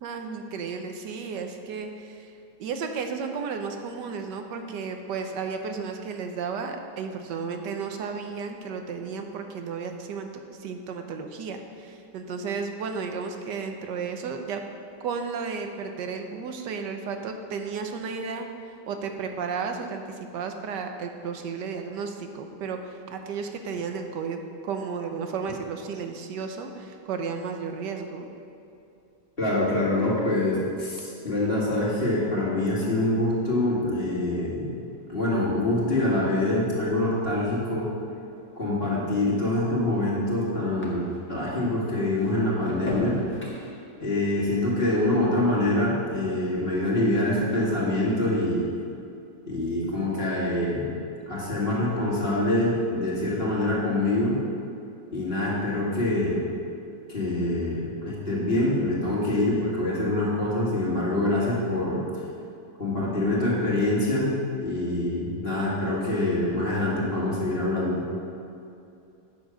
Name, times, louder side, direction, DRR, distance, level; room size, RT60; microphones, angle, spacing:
voice 1, 0.0-2.3 2.6-10.3 10.6-14.6 15.0-18.5 18.9-28.3, right 5 dB, 80° right, 5 dB, 1.5 m, -33 dB
voice 2, 29.4-34.8 35.1-37.9 38.6-43.2 44.0-48.7 49.5-50.9 51.3-54.4 55.1-56.4 57.1-62.0 62.8-64.3 64.6-68.0, left 1 dB, 35° left, -6 dB, 2.5 m, -25 dB
sound 1, 34.7-41.5 41.8-46.4 46.7-47.2, equal, 5° left, 1.4 m, -41 dB
9.3 x 7.0 x 6.3 m, 2.6 s
omnidirectional pair, 1.9 m